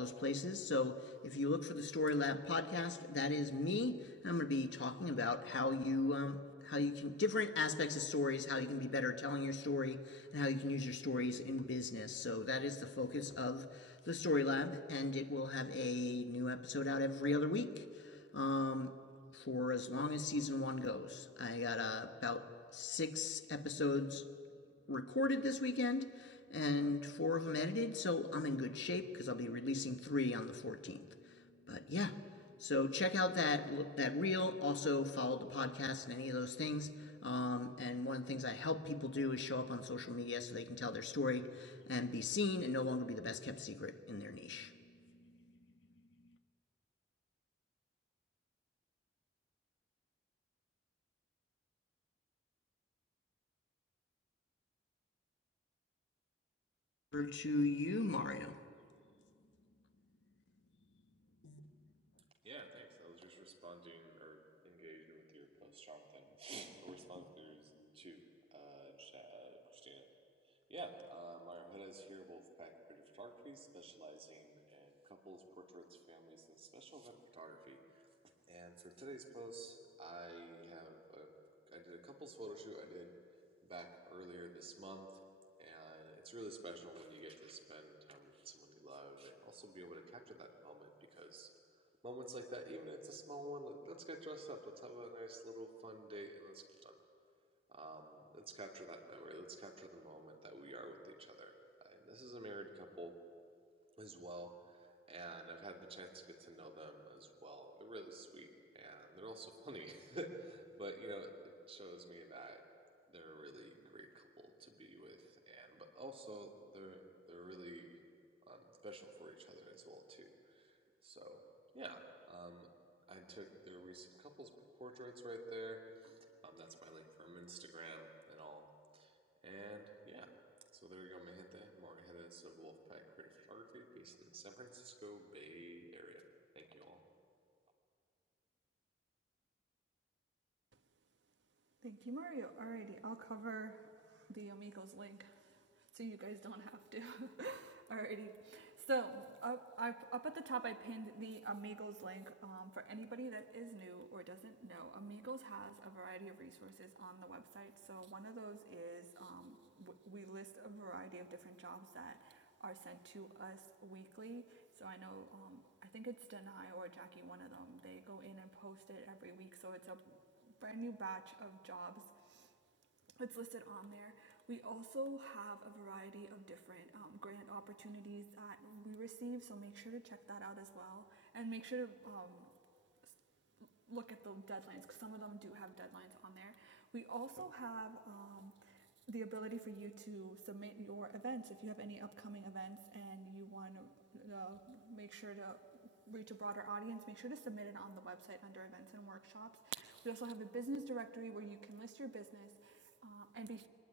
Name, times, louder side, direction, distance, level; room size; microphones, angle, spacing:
voice 1, 0.0-19.0 19.3-22.5 22.7-24.2 24.9-32.2 32.6-44.8 57.1-58.6 61.4-61.6, left 3 dB, 90° left, 1.2 m, -37 dB
voice 2, 62.4-68.2 68.5-70.1 70.4-78.1 78.5-81.3 81.7-83.1 83.6-85.1 85.6-91.5 92.0-97.0 97.7-101.5 101.8-103.1 104.0-108.5 108.7-112.6 113.1-118.0 118.5-121.5 121.7-122.7 123.1-124.5 124.8-128.7 128.9-129.2 129.4-130.3 130.7-136.2 136.5-137.0, right 1 dB, 35° right, 2.5 m, -52 dB
voice 3, 141.8-145.3 145.9-170.2 170.6-172.0 172.3-172.5 173.2-182.5 183.9-195.6 196.1-203.7, right 3 dB, 80° right, 1.3 m, -47 dB
23.5 x 19.5 x 9.9 m
head